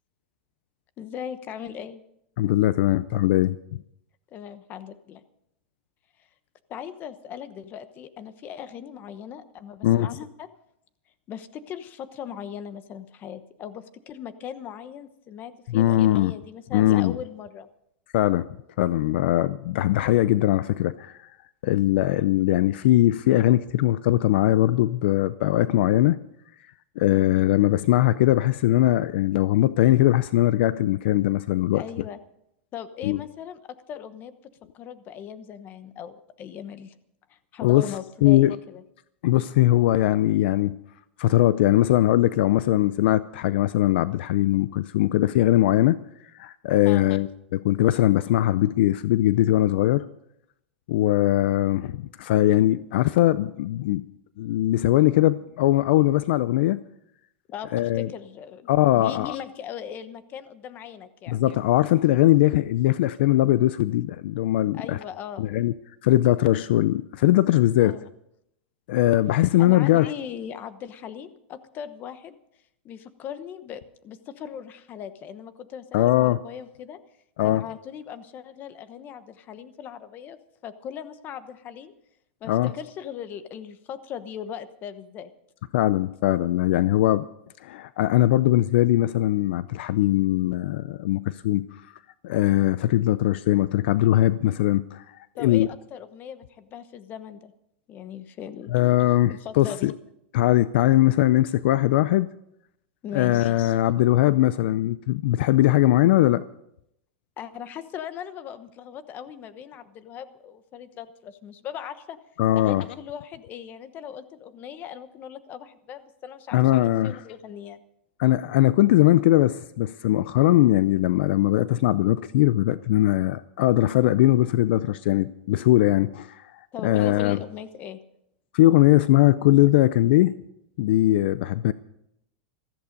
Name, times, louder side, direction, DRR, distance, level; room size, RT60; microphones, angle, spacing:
voice 1, 1.0-2.0 4.3-5.2 6.7-10.5 11.3-17.7 27.1-27.4 31.7-32.2 32.7-34.3 34.7-36.9 37.3-38.8 46.8-47.1 57.5-61.5 64.7-65.5 67.8-68.1 69.6-72.4 72.8-77.0 77.4-81.9 82.4-85.3 95.4-97.5 97.9-98.8 99.4-99.9 103.0-103.5 107.4-112.2 112.6-117.8 126.7-128.0, left 8 dB, 30° left, 12 dB, 1.0 m, -39 dB
voice 2, 2.4-3.6 9.8-10.1 15.7-16.3 16.7-17.1 18.1-18.5 18.8-21.2 21.6-26.2 27.0-31.8 33.0-33.2 37.6-37.9 38.2-38.6 39.2-40.7 41.2-46.0 46.4-50.1 50.9-54.1 54.4-56.8 57.7-58.1 58.7-59.4 61.3-65.0 65.4-65.7 66.0-68.0 68.9-70.1 75.9-76.4 77.4-77.6 82.5-82.7 85.7-87.2 87.6-91.8 92.2-95.0 95.4-95.7 98.7-99.9 100.3-102.3 103.1-106.4 112.4-112.8 116.5-117.2 118.2-127.4 128.5-130.3 130.8-131.7, left 14 dB, 65° left, 16 dB, 0.5 m, -20 dB
15.0 x 14.0 x 5.2 m, 0.78 s
supercardioid pair, 145°, 6 cm